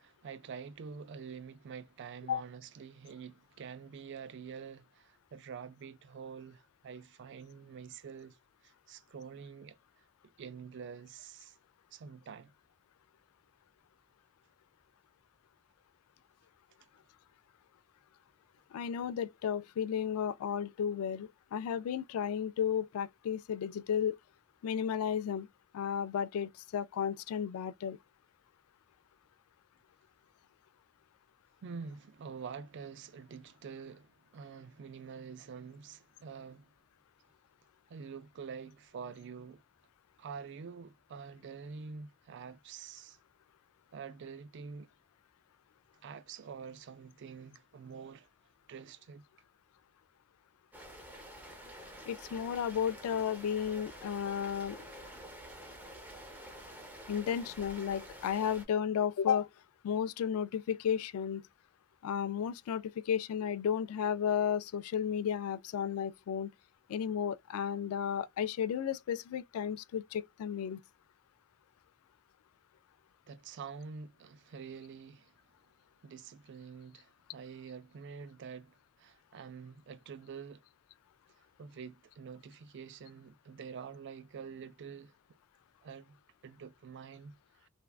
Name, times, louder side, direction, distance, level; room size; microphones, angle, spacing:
voice 1, 0.0-9.8 10.4-11.6 11.9-12.5 16.8-16.9 31.6-36.7 37.9-39.6 40.2-43.2 43.9-44.9 46.0-48.3 48.7-49.2 73.3-75.4 76.0-80.6 81.6-85.1 85.8-86.2 86.4-87.7, right 6 dB, 55° right, 0.4 m, -47 dB
voice 2, 18.7-24.2 24.6-25.5 25.7-28.0 52.1-54.8 57.1-59.5 59.8-61.4 62.0-66.5 66.9-70.8, left 8 dB, 80° left, 0.3 m, -33 dB
Rain, 50.7-58.7, equal, 5° right, 0.7 m, -49 dB
3.4 x 2.3 x 2.3 m
head